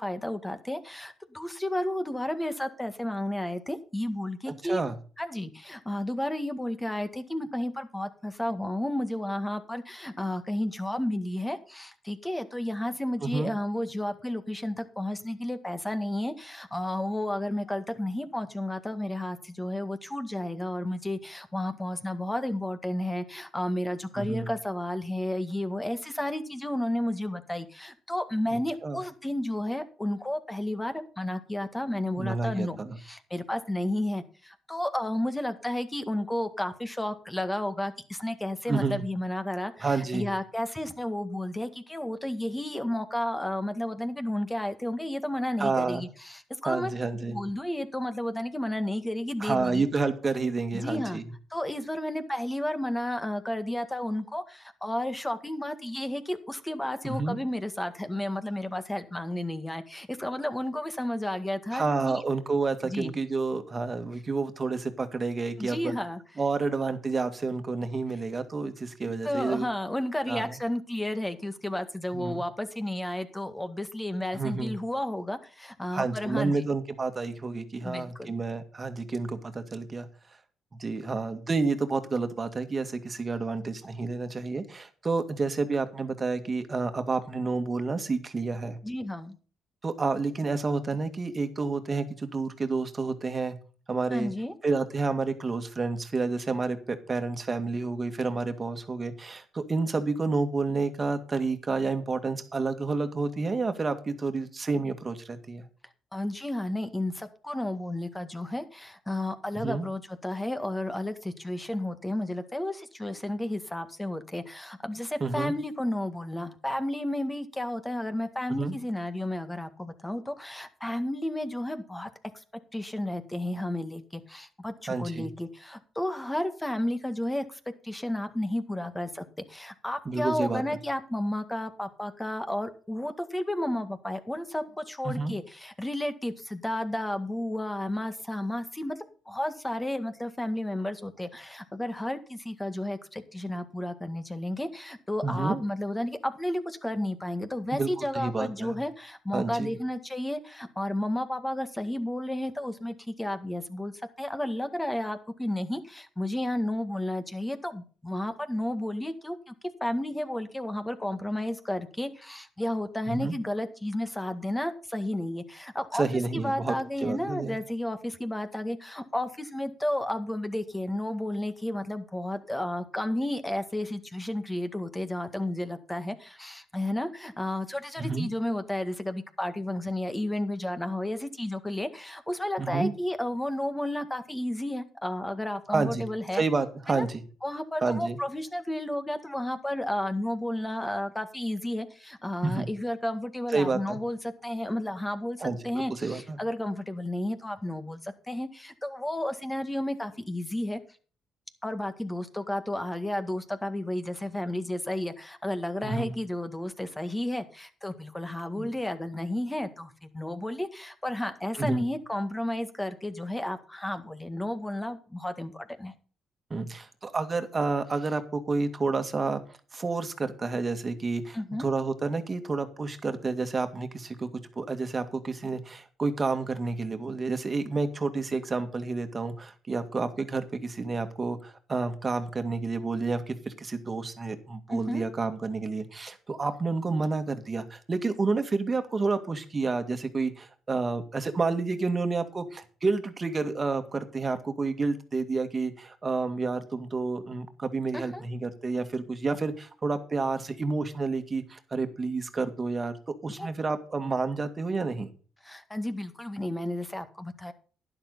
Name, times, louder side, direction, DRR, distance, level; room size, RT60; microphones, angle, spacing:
voice 1, 0.0-4.8 5.2-46.9 47.3-49.9 50.7-51.2 51.5-62.2 62.8-63.1 65.6-66.2 69.2-76.7 77.8-78.3 88.8-89.4 94.1-94.5 106.1-122.1 122.3-122.4 122.7-139.0 139.3-159.5 159.8-166.0 166.3-186.4 186.9-187.1 187.4-200.8 201.6-215.9 221.3-221.7 234.7-235.0 247.9-248.2 253.3-253.5 255.4-257.5, left 1 dB, 10° left, 9 dB, 1.8 m, -32 dB
voice 2, 4.5-5.0 13.2-13.5 24.2-24.5 28.8-29.0 32.2-33.0 38.7-39.0 39.8-40.3 45.6-46.1 46.6-47.4 49.4-51.2 57.0-57.4 61.7-65.9 66.4-69.7 70.3-70.6 72.1-72.4 74.3-74.7 75.9-80.1 80.8-88.8 89.8-93.6 93.9-94.3 94.6-105.7 109.6-109.9 115.2-115.5 118.5-118.8 124.9-125.3 130.1-130.6 135.0-135.3 145.2-145.6 147.7-148.8 149.3-149.7 163.1-163.4 165.9-166.8 167.0-167.6 178.0-178.3 182.6-182.9 185.7-186.0 186.3-187.2 187.8-188.2 192.4-192.7 193.5-194.0 195.4-195.6 195.9-196.4 205.8-206.1 208.6-208.7 211.6-211.8 216.5-219.4 219.7-224.3 224.6-253.0 253.2-255.1, right 3 dB, 30° right, 8 dB, 2.0 m, -30 dB
12.0 x 11.0 x 4.0 m, 0.38 s
cardioid pair, 90°, 0 cm